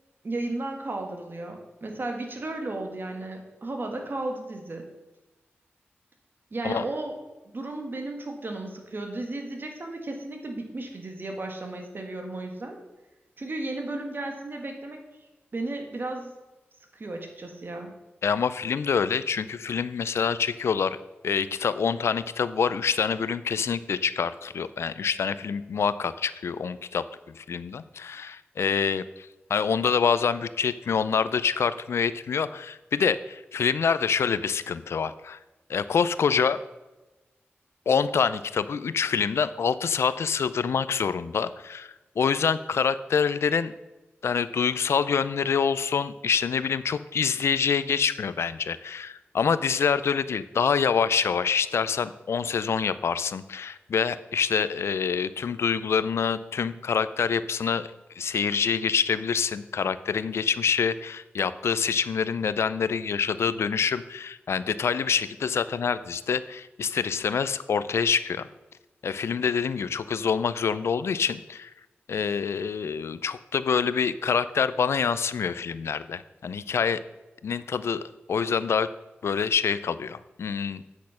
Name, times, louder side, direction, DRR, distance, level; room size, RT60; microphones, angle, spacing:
voice 1, 0.2-4.9 6.5-7.2 7.5-12.8 13.4-15.0 15.5-16.3 16.9-17.9, right 2 dB, 50° right, 3 dB, 1.7 m, -34 dB
voice 2, 18.2-21.0 21.2-27.0 27.3-35.4 35.7-36.6 37.9-43.7 44.2-68.5 69.0-71.7 72.1-77.0 77.4-78.9 79.2-80.8, left 6 dB, 90° left, 15 dB, 0.4 m, -26 dB
8.5 x 6.3 x 5.6 m, 1.1 s
cardioid pair, 60°, 4 cm